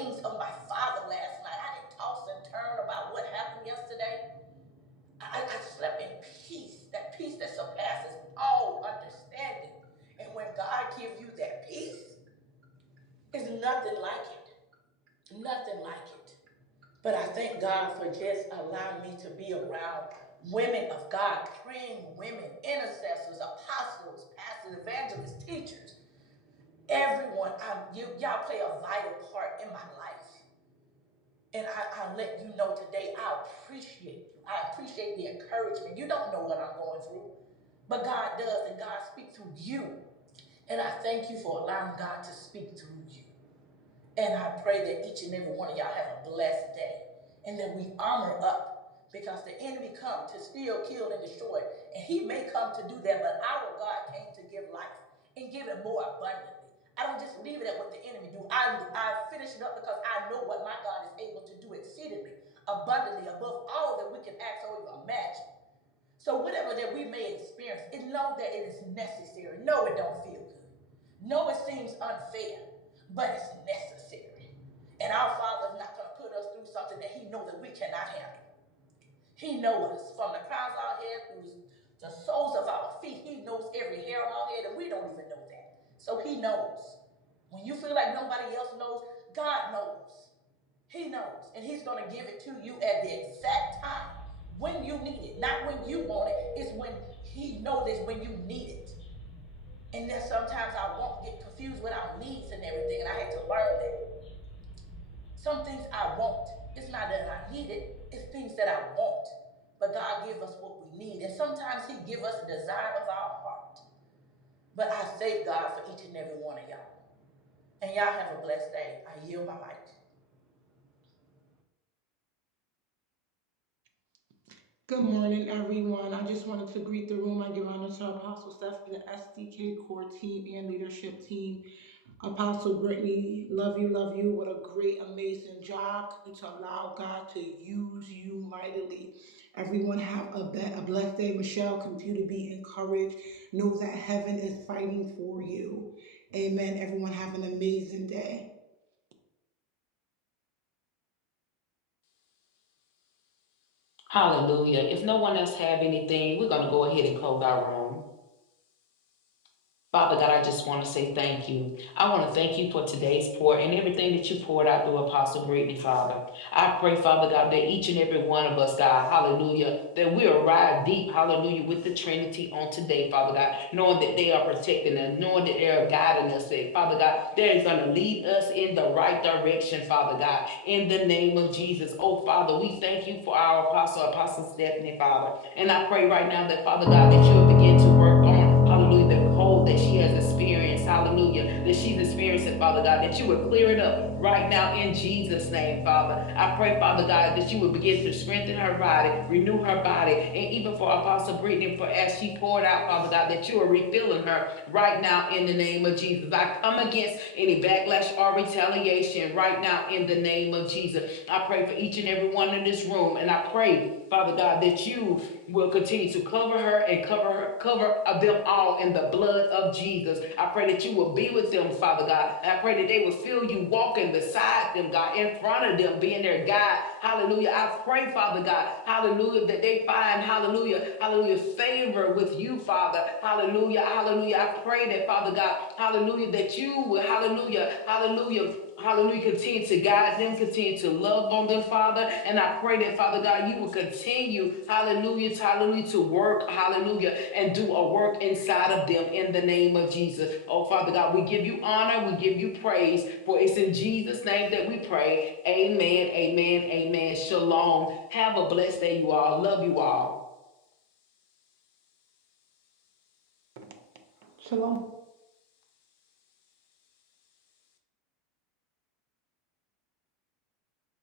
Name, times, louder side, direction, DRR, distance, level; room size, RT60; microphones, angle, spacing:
voice 1, 0.0-4.7 5.1-9.7 10.2-12.1 13.3-14.4 15.3-16.2 17.0-25.9 26.7-30.4 31.5-34.2 34.4-37.2 37.9-39.9 40.5-43.3 44.2-47.0 47.4-48.6 49.1-51.6 51.9-54.9 55.4-56.4 57.0-62.3 62.7-65.3 66.2-70.4 71.2-72.6 73.1-78.3 79.4-81.5 82.0-85.6 86.0-86.9 87.5-89.0 89.3-89.9 90.2-90.3 90.9-94.1 94.5-98.8 99.9-103.9 105.4-106.3 106.8-107.8 108.1-109.1 109.8-113.6 114.7-116.9 117.8-119.8, right 2 dB, 30° right, 2 dB, 0.7 m, -34 dB
sound 1, 93.4-108.3, left 1 dB, 30° left, 1.0 m, -40 dB
voice 2, 124.9-136.0 136.3-148.4 263.6-263.7 264.2-264.8, right 5 dB, 70° right, 6 dB, 0.5 m, -33 dB
voice 3, 154.1-158.0 159.9-213.8 214.1-238.5 238.8-260.1, left 6 dB, 65° left, 5 dB, 0.6 m, -25 dB
sound 2, 186.9-200.5, left 4 dB, 15° left, 0.3 m, -23 dB
4.2 x 3.2 x 2.6 m, 0.94 s
supercardioid pair, 180°, 0 cm